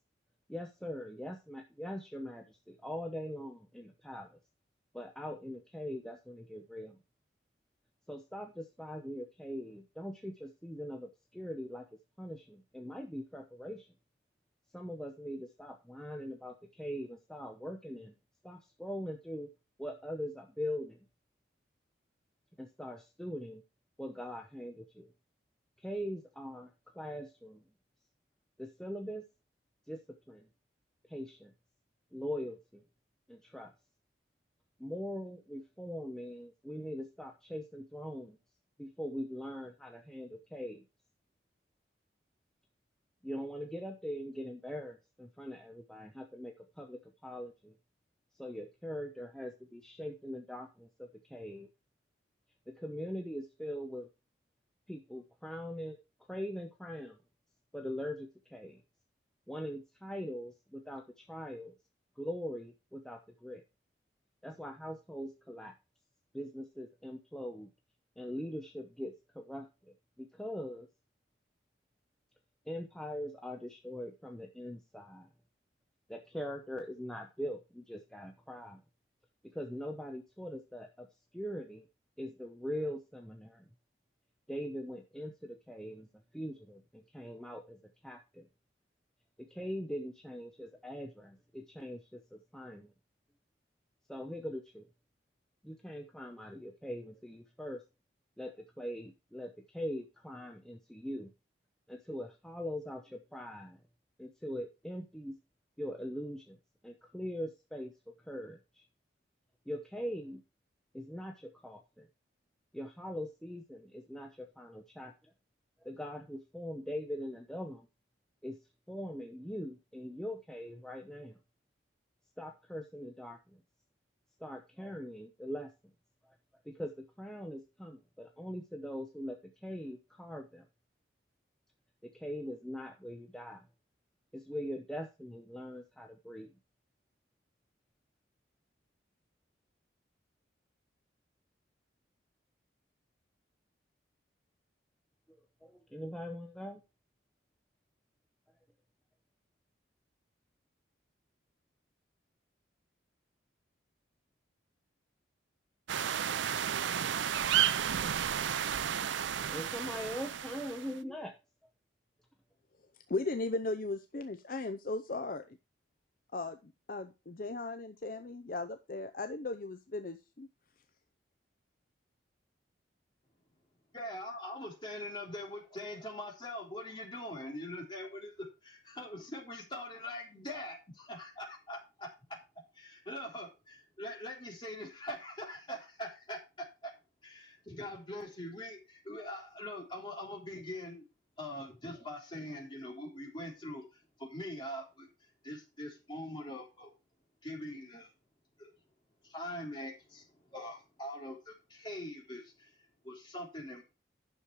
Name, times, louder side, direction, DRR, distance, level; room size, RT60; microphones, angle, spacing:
voice 1, 0.5-4.4 4.9-7.0 8.1-11.8 12.2-13.9 14.7-18.1 18.4-19.5 19.8-21.0 22.6-23.6 24.0-25.1 25.8-26.7 26.9-27.6 28.6-29.2 29.9-30.0 30.3-30.5 31.1-31.5 32.1-32.8 33.3-33.7 34.8-38.4 38.8-40.8 43.2-47.8 48.4-51.7 52.7-54.1 54.9-56.0 56.3-57.2 57.7-58.8 59.5-61.7 62.2-63.6 64.4-65.7 66.3-67.7 68.2-69.7 70.2-70.9 72.7-75.3 76.1-78.8 79.5-81.1 81.3-81.9 82.2-83.6 84.5-86.1 86.3-87.8 88.0-88.4 89.4-92.9 94.1-94.9 95.6-97.8 98.4-101.3 101.9-103.8 104.2-105.4 105.8-106.6 106.8-107.9 108.3-108.8 109.7-110.4 110.9-112.1 112.7-115.1 115.8-117.9 118.4-118.6 118.9-121.4 122.4-123.4 124.4-125.7 126.7-130.6 132.0-133.6 134.3-136.5 145.6-146.8 159.5-161.3, equal, 5° left, 2 dB, 0.8 m, -42 dB
sound 1, 155.9-161.0, right 9 dB, 80° right, 0.5 m, -32 dB
voice 2, 163.1-165.4 166.3-170.5, left 3 dB, 45° left, 9 dB, 0.6 m, -37 dB
voice 3, 173.9-182.1 182.6-186.9 187.2-191.1 191.4-196.9 197.4-198.1 198.6-198.7 199.2-203.9, left 1 dB, 25° left, -1 dB, 3.6 m, -43 dB
10.5 x 6.5 x 4.7 m, 0.28 s
head